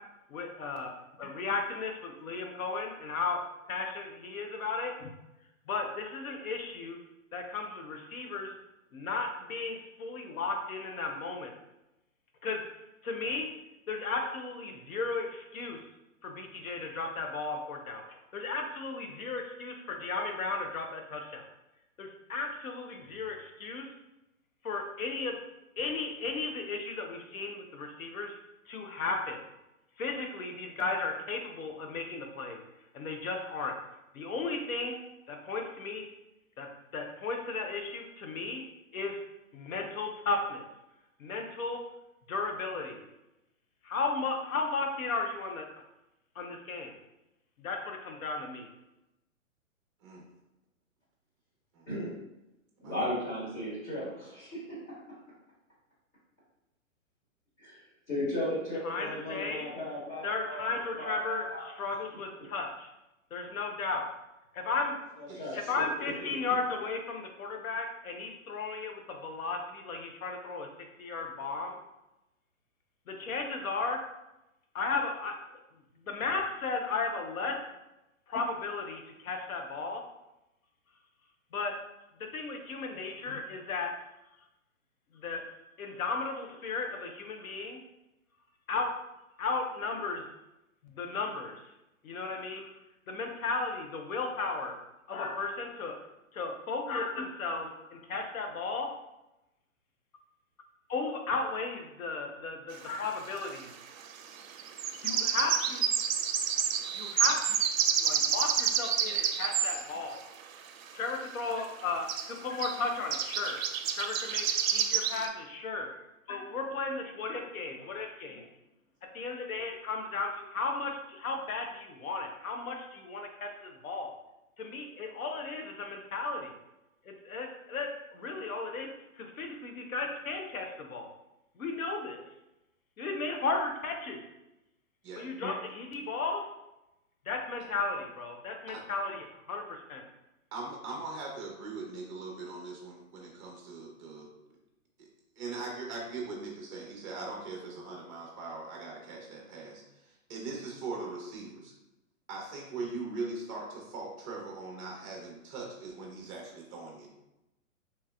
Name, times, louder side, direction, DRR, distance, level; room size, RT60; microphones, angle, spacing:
voice 1, 0.3-0.9 1.2-3.4 3.7-5.1 5.7-7.0 7.3-8.5 8.9-11.5 12.4-12.6 13.0-13.5 13.9-15.8 16.2-21.5 22.0-23.9 24.6-25.4 25.8-28.4 28.7-29.4 30.0-32.6 32.9-33.7 34.1-35.0 35.3-36.1 36.6-38.6 38.9-39.2 39.5-40.6 41.2-41.8 42.3-43.0 43.9-45.7 46.4-46.9 47.6-48.7 58.8-59.7 60.2-62.9 63.3-64.1 64.5-65.0 65.5-70.7 71.0-71.7 73.1-74.0 74.7-75.4 76.1-77.6 78.3-80.0 81.5-81.7 82.3-83.9 85.2-85.4 85.8-87.8 88.7-88.9 89.4-90.3 90.8-91.6 92.0-92.7 93.1-94.7 95.1-96.0 96.3-98.9 100.9-103.7 105.0-105.9 106.9-107.7 108.0-110.2 110.9-113.6 113.9-115.9 116.3-118.5 119.1-124.1 124.6-126.5 127.1-128.9 129.2-131.1 131.6-132.2 133.0-134.2 135.2-136.4 137.3-140.0, left 4 dB, 80° left, 3 dB, 0.7 m, -35 dB
voice 2, 51.9-52.2 52.8-54.8 58.1-60.7 61.0-61.7 65.2-66.3, left 1 dB, 25° left, -8 dB, 1.4 m, -36 dB
sound 1, 102.7-102.8 104.6-109.8 111.5-111.6 111.8-111.9 112.1-112.3 112.6-112.8 113.1-115.3, right 8 dB, 70° right, 0.5 m, -29 dB
voice 3, 140.5-144.3 145.0-145.1 145.4-149.8 150.3-151.7 152.3-157.1, right 3 dB, 25° right, -1 dB, 0.6 m, -40 dB
3.0 x 2.8 x 2.3 m, 0.93 s
hypercardioid pair, 135°, 41 cm